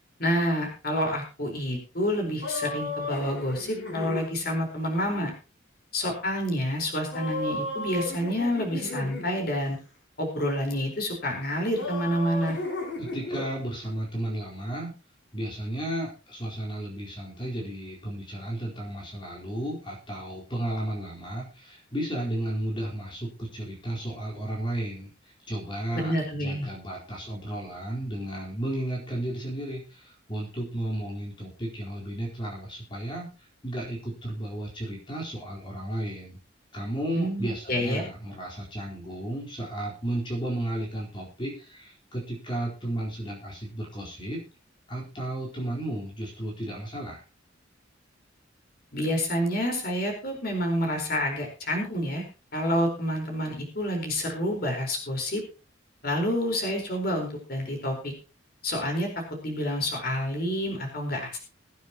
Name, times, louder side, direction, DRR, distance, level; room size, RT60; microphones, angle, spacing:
voice 1, 0.2-5.3 5.9-9.8 10.2-12.6 25.9-26.7 37.1-38.0 48.9-52.2 52.5-55.4 56.0-58.1 58.6-61.4, equal, 50° left, 1 dB, 4.5 m, -28 dB
sound 1, 2.4-4.3 7.1-9.3 11.8-13.5, left 2 dB, 70° left, 6.5 m, -34 dB
voice 2, 13.0-14.9 15.3-25.1 25.5-36.4 36.7-44.4 44.9-47.2, right 1 dB, 25° left, -3 dB, 4.2 m, -33 dB
22.5 x 9.3 x 3.0 m, 0.32 s
head